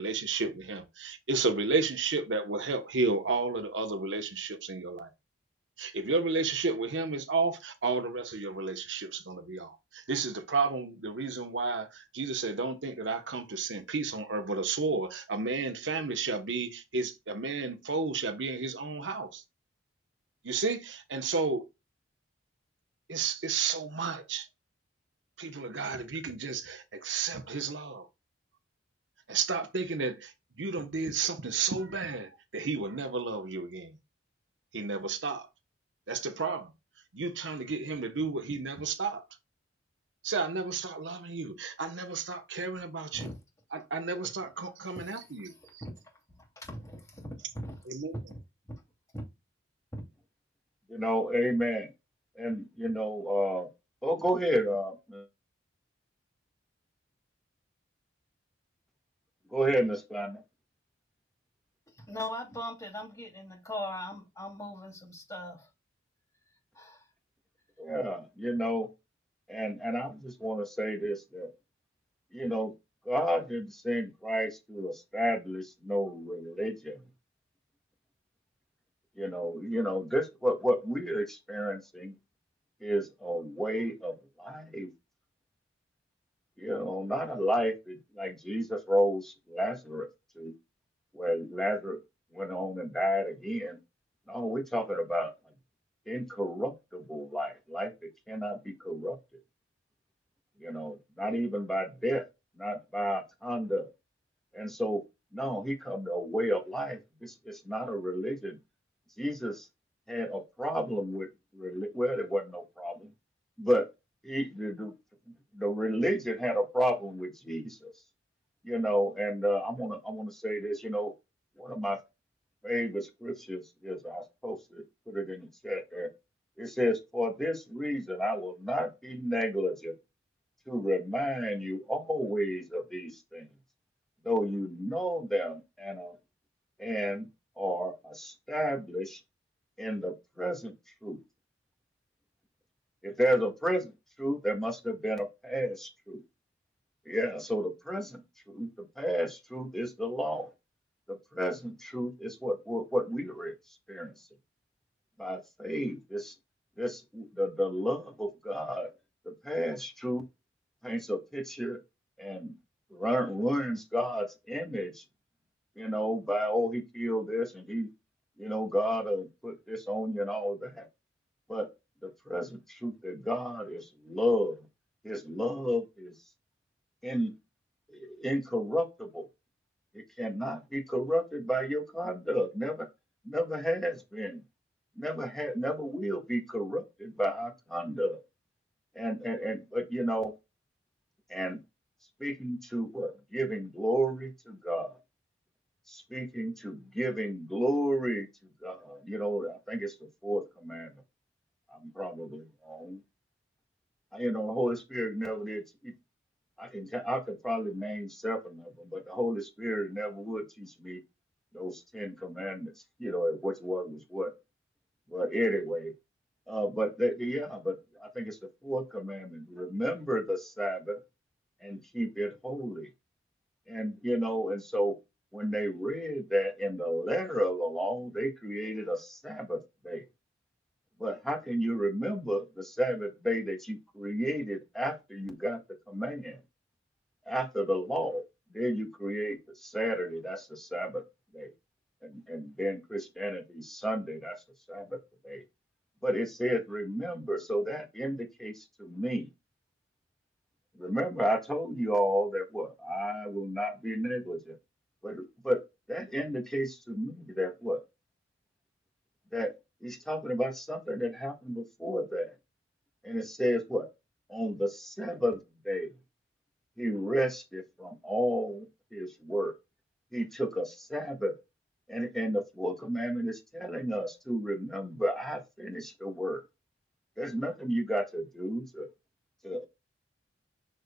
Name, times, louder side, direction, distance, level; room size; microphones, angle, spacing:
voice 1, 0.0-5.1 5.8-19.4 20.4-21.6 23.1-24.5 25.4-28.1 29.3-34.0 34.7-35.5 36.1-36.7 37.1-39.2 40.2-43.3 43.7-45.9 47.8-48.3, right 4 dB, 85° right, 1.1 m, -32 dB
voice 2, 46.6-47.8 49.1-49.2 62.0-65.7 66.7-67.1, left 1 dB, 20° left, 2.7 m, -40 dB
voice 3, 50.9-51.9 52.3-53.7 54.0-55.2 59.5-60.4 67.8-68.9 69.5-71.5 72.3-72.7 73.0-77.0 79.2-82.1 82.8-84.9 86.6-90.1 90.3-90.5 91.1-92.0 92.3-93.8 94.3-95.3 96.1-99.2 100.6-102.2 102.5-103.9 104.5-105.0 105.3-108.6 109.2-109.7 110.1-111.3 111.5-113.1 113.6-113.9 114.2-114.9 115.5-117.9 118.6-121.1 121.6-122.0 122.6-126.1 126.6-129.9 130.7-133.5 134.2-136.2 136.8-137.3 137.6-139.2 139.8-140.7 141.0-141.2 143.0-143.9 144.2-146.2 147.0-150.5 151.1-153.5 153.9-154.1 155.2-156.3 156.8-158.9 159.2-160.2 160.8-161.8 162.2-162.6 162.9-165.0 165.8-167.9 168.4-170.9 171.5-171.7 172.0-174.6 175.0-176.1 177.0-177.3 177.9-179.2 179.9-182.9 183.2-184.4 185.0-188.2 188.9-190.3 191.3-191.6 192.2-195.0 195.9-198.3 198.6-199.9 200.2-200.9 201.7-203.0 204.1-205.9 206.6-211.0 211.5-212.7 213.0-214.3 215.1-215.9 216.5-221.0 221.6-222.9 223.7-225.0 225.3-230.0 231.0-235.6 235.9-236.4 237.3-238.2 238.5-241.0 241.3-241.5 242.0-244.4 244.7-245.4 246.0-249.3 250.7-254.6 255.0-255.6 255.9-257.8 259.3-259.5 259.8-262.3 263.0-263.9 264.3-265.4 265.6-265.9 266.8-269.5 270.1-271.3 271.9-276.4 277.2-278.9 279.4-279.7, equal, ahead, 1.7 m, -32 dB
6.6 x 6.4 x 2.3 m
head